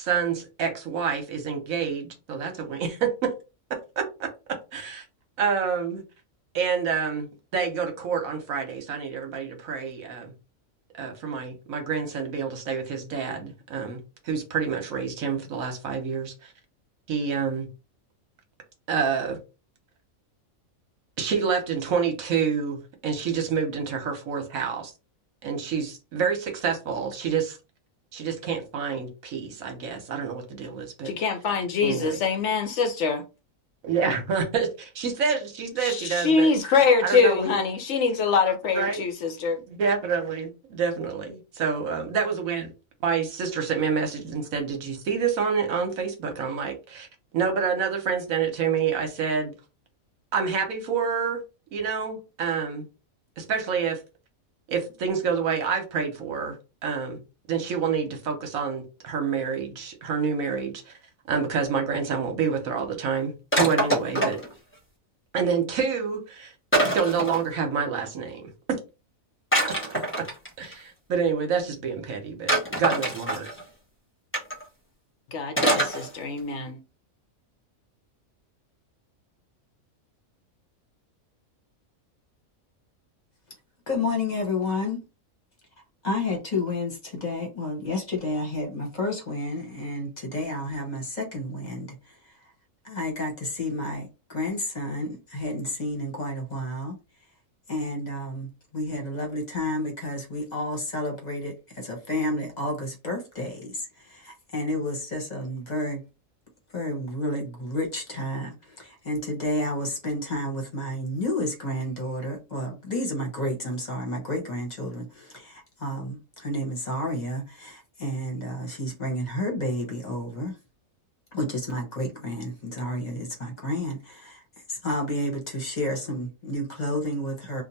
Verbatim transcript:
son's ex-wife is engaged, so that's a win. um, and um, they go to court on Friday, so I need everybody to pray uh, uh, for my, my grandson to be able to stay with his dad, um, who's pretty much raised him for the last five years. He, um, uh, she left in twenty-two, and she just moved into her fourth house, and she's very successful. She just, she just can't find peace, I guess. I don't know what the deal is, but she can't find Jesus. Anyway. Amen, sister. Yeah, she says she says she does. She needs prayer too, know. honey. She needs a lot of prayer right? too, sister. Definitely, definitely. So um, that was when my sister sent me a message and said, "Did you see this on on Facebook?" And I'm like, "No," but another friend sent it to me. I said, "I'm happy for her, you know, um, especially if if things go the way I've prayed for her, um, then she will need to focus on her marriage, her new marriage." Um, because my grandson won't be with her all the time. But anyway, but and then two, she'll no longer have my last name. But anyway, that's just being petty. But God knows my heart. God bless, sister. Amen. Good morning, everyone. I had two wins today. Well, yesterday I had my first win, and today I'll have my second win. I got to see my grandson I hadn't seen in quite a while, and um, we had a lovely time because we all celebrated as a family August birthdays, and it was just a very, very, really rich time. And today I will spend time with my newest granddaughter. Well, these are my greats, I'm sorry, my great-grandchildren. Um, her name is Zaria, and uh, she's bringing her baby over, which is my great-grand. Zaria is my grand. So I'll be able to share some new clothing with her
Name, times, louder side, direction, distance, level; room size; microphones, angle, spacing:
voice 1, 0.0-3.3 3.7-5.0 5.4-6.0 6.5-10.3 11.0-16.5 17.1-17.7 18.9-19.4 21.2-24.9 25.4-27.6 28.1-31.1 31.8-32.2 33.8-36.5 37.0-37.6 38.7-39.0 39.7-42.7 43.0-47.1 47.3-49.5 50.3-51.4 51.7-52.9 53.4-54.0 54.7-56.6 56.8-57.2 57.5-61.0 61.3-64.4 65.3-66.5 66.9-68.5 69.6-69.8 70.1-70.3 70.6-73.5, right 6 dB, 75° right, 1.3 m, -28 dB
voice 2, 31.0-33.2 35.8-39.6 75.3-76.8, left 4 dB, 65° left, 0.8 m, -24 dB
sound 1, 63.5-64.5 66.7-67.4 69.5-70.7 72.5-73.6 74.3-74.6 75.6-76.1 76.4-76.5, right 1 dB, 10° left, 1.0 m, -24 dB
voice 3, 83.9-85.0 86.0-92.4 92.8-97.0 97.7-106.0 106.7-120.6 121.3-124.4 124.7-127.6, left 1 dB, 35° left, 1.0 m, -31 dB
2.8 x 2.4 x 4.0 m
omnidirectional pair, 1.5 m